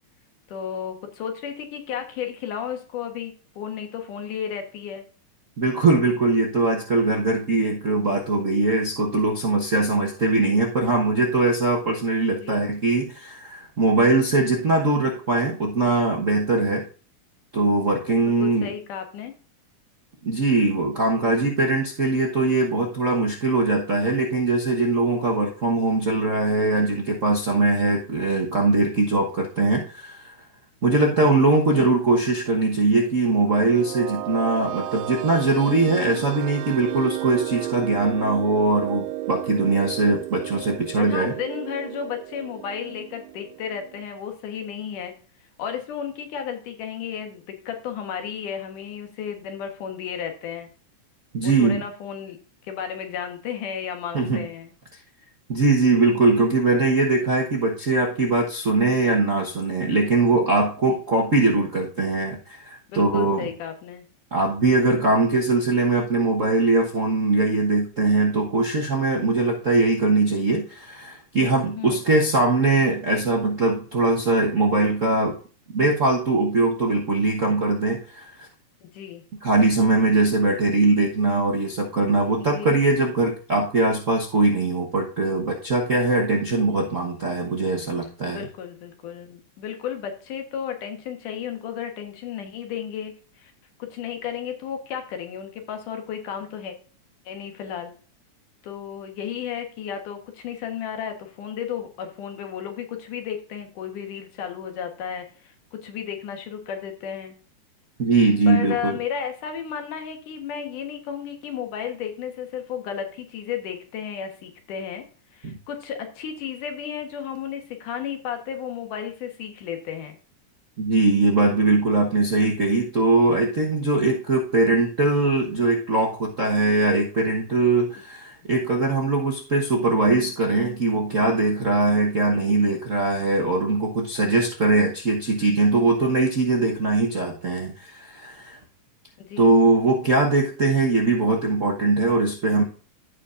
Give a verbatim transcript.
तो कुछ सोच रही थी कि क्या खेल खिलाऊं इसको। अभी फोन नहीं तो फोन लिए रहती है। बिल्कुल बिल्कुल, ये तो आजकल घर घर की एक बात हो गई है। इसको तो लोग समस्या समझते भी नहीं है, पर हाँ, मुझे तो ऐसा पर्सनली लगता है कि मोबाइल से जितना दूर रख पाए उतना बेहतर है। तो बिल्कुल वर्किंग, सही कहा आपने। जी, वो कामकाजी पेरेंट्स के लिए तो ये बहुत थोड़ा मुश्किल हो जाता है, लेकिन जैसे जिन लोगों का वर्क फ्रॉम होम चल रहा है या जिनके पास समय है, अ, कम देर की जॉब करते हैं, मुझे लगता है उन लोगों को जरूर कोशिश करनी चाहिए कि मोबाइल से जितना, मतलब जितना जरूरी है, ऐसा भी नहीं कि बिल्कुल उसको इस चीज का ज्ञान ना हो और वो बाकी दुनिया से, बच्चों से पिछड़ हाँ, जाए। दिन भर जो बच्चे मोबाइल लेकर देखते रहते हैं वो सही नहीं है। और इसमें उनकी क्या गलती कहेंगे, ये दिक्कत तो हमारी ही है, हम ही उसे दिन भर फोन दिए रहते हैं। वो थोड़े जी। ना फोन के बारे में जानते हैं या मांगते हैं। जी जी बिल्कुल, क्योंकि मैंने ये देखा है कि बच्चे आपकी बात सुने या ना सुने, लेकिन वो आपको कॉपी जरूर करते हैं। तो बिल्कुल सही कहा आपने। आप भी अगर काम के सिलसिले में अपने मोबाइल या फोन या ये देखते हैं, तो कोशिश हमें, मुझे लगता है, यही करनी चाहिए कि हम हम्म। उसके सामने ऐसा, मतलब थोड़ा सा मोबाइल का बेफालतू उपयोग तो बिल्कुल ही कम कर दें। जी। खाली समय में जैसे बैठे रील देखना और ये सब करना, वो तब जी। करिए जब घर आपके आसपास कोई नहीं हो। बट बच्चा क्या है, अटेंशन बहुत मांगता है, मुझे ऐसा लगता है। बिल्कुल बिल्कुल। बिल्कुल, बच्चे तो अटेंशन चाहिए उनको। अगर अटेंशन नहीं देंगे, कुछ नहीं करेंगे तो वो क्या करेंगे। उनके पास और कोई काम तो है है नहीं फिलहाल। तो यही है कि या तो कुछ नहीं समझ में आ रहा है तो फोन दे दो, और फोन पे वो लोग भी कुछ भी देखते हैं, कोई भी रील चालू हो जाता है, कुछ भी देखना शुरू कर देते हैं। जी जी पर अ, बिल्कुल। मेरा ऐसा भी मानना है कि मैं ये नहीं कहूँगी कि मोबाइल देखने से सिर्फ वो गलत ही चीज़ें देखते हैं या सीखते हैं। कुछ अच्छी चीज़ें भी हैं जो हम उन्हें सिखा नहीं पाते, वो मोबाइल से सीख लेते हैं। जी, ये बात भी बिल्कुल आपने सही कही। तो आई थिंक जो एक पेरेंटल, जो एक क्लॉक होता है या एक पेरेंटल, एक अगर हम लोग उस पे सुपरवाइज करें कि वो क्या देख रहा है क्या नहीं देख रहा है, और उनको कुछ सजेस्ट करें अच्छी अच्छी चीजें, तो वो तो नई चीजें देखना ही चाहते हैं। जी। तो वो क्या देखते हैं ये भी बहुत इम्पोर्टेंट है, और इस पे हम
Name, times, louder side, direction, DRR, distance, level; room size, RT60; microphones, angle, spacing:
voice 1, 0.5-5.0 12.4-12.7 18.2-19.3 31.7-32.0 41.0-45.1 45.6-50.7 51.4-52.4 52.6-54.7 60.9-61.0 62.9-64.0 71.8-72.0 78.8-79.2 82.5-82.8 88.3-93.5 93.8-96.7 97.3-97.9 98.6-107.4 108.5-115.1 115.3-120.2 128.4-128.5 132.5-132.8 139.2-139.5, left 8 dB, 85° left, 5 dB, 2.9 m, -33 dB
voice 2, 5.6-16.8 17.5-18.7 20.2-30.4 30.8-41.3 51.3-51.8 54.1-54.4 55.5-63.5 64.3-75.4 75.7-78.5 79.4-88.4 108.0-109.0 115.4-115.6 120.8-138.6 139.4-142.6, right 3 dB, 55° right, -2 dB, 0.9 m, -21 dB
sound 1, 33.2-44.0, right 16 dB, 85° right, 1.4 m, -33 dB
15.5 x 5.3 x 2.6 m, 0.39 s
omnidirectional pair, 3.5 m